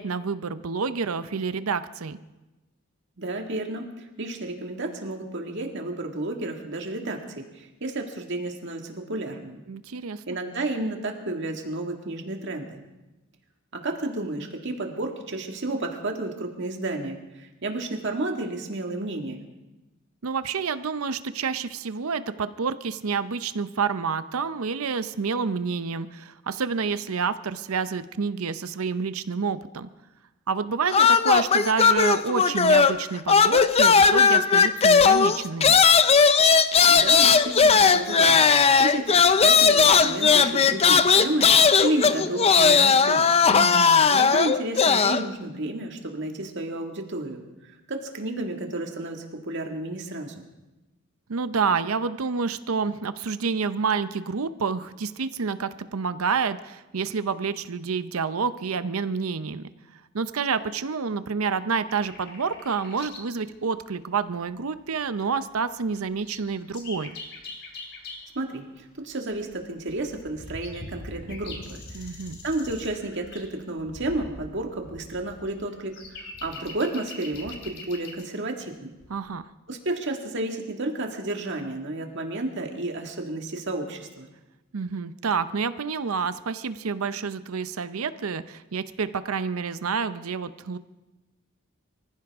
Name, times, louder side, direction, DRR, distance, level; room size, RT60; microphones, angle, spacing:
voice 1, 0.0-2.2 9.7-10.2 20.2-29.9 30.5-35.8 43.5-44.1 51.3-59.7 60.1-67.1 71.9-72.4 79.1-79.5 84.7-90.8, right 5 dB, 85° right, 13 dB, 0.6 m, -28 dB
voice 2, 3.2-9.6 10.3-12.8 13.7-19.4 36.9-43.4 44.1-50.4 68.4-71.8 72.1-72.2 72.4-78.9 79.7-84.3, right 2 dB, 60° right, 2 dB, 2.0 m, -31 dB
sound 1, 30.9-33.0 33.3-45.2, left 5 dB, 30° left, 0.5 m, -18 dB
Nightingale - Nachtigall, 61.9-63.4 63.6-63.7 64.4-64.5 64.7-65.1 65.5-65.6 65.9-68.3 69.0-78.3 79.0-79.3, left 2 dB, 55° left, 3.3 m, -42 dB
24.0 x 15.0 x 3.6 m, 1.1 s
head